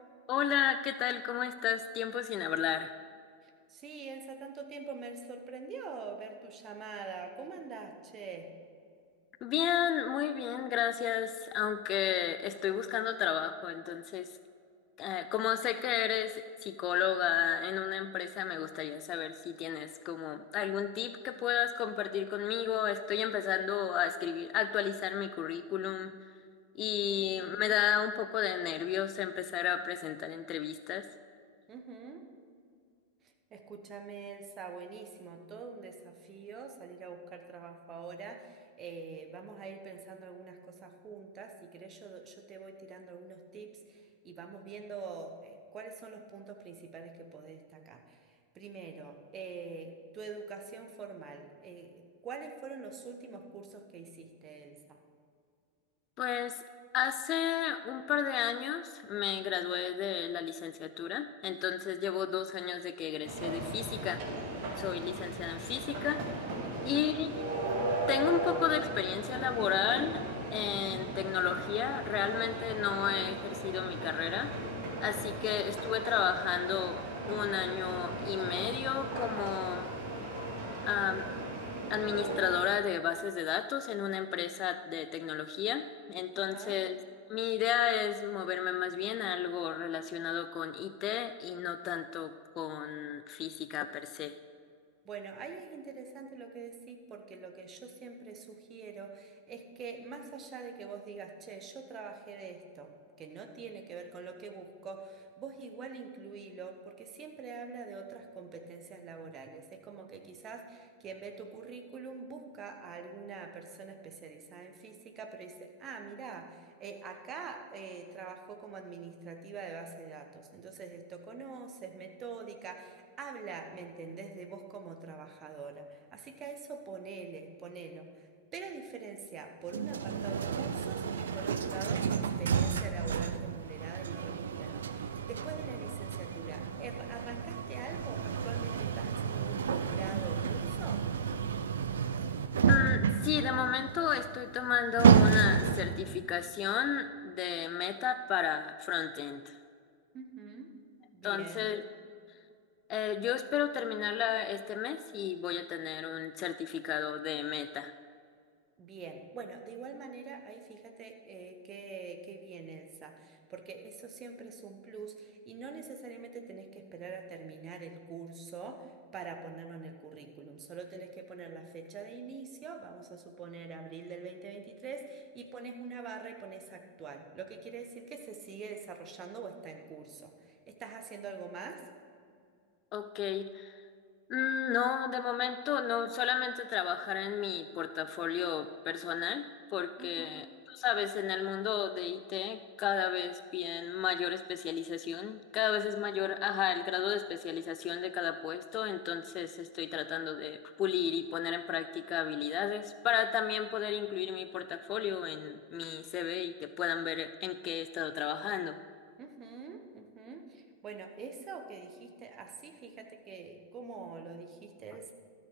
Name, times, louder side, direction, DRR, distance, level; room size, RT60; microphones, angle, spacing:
voice 1, 0.3-2.9 9.4-14.3 15.0-26.1 26.8-31.1 56.2-56.6 56.9-64.2 64.8-66.2 66.9-67.3 68.1-70.2 70.5-74.5 75.0-79.9 80.8-81.3 81.9-87.0 87.3-94.4 142.7-149.6 151.2-151.8 152.9-157.9 182.9-183.8 184.3-208.8, left 10 dB, 35° left, 12 dB, 0.4 m, -33 dB
voice 2, 3.4-8.5 27.0-27.3 31.7-32.3 33.2-55.0 66.6-67.0 86.3-86.8 95.0-102.9 103.2-141.1 150.1-150.8 151.1-151.7 158.8-181.9 190.0-190.4 209.2-215.1, right 5 dB, 30° right, 5 dB, 1.1 m, -45 dB
sound 1, 63.2-82.6, right 1 dB, 50° right, 2.1 m, -37 dB
sound 2, 129.7-146.1, right 6 dB, 65° right, 0.4 m, -30 dB
13.0 x 6.5 x 4.8 m, 2.2 s
figure-of-eight pair, 90°, 0 cm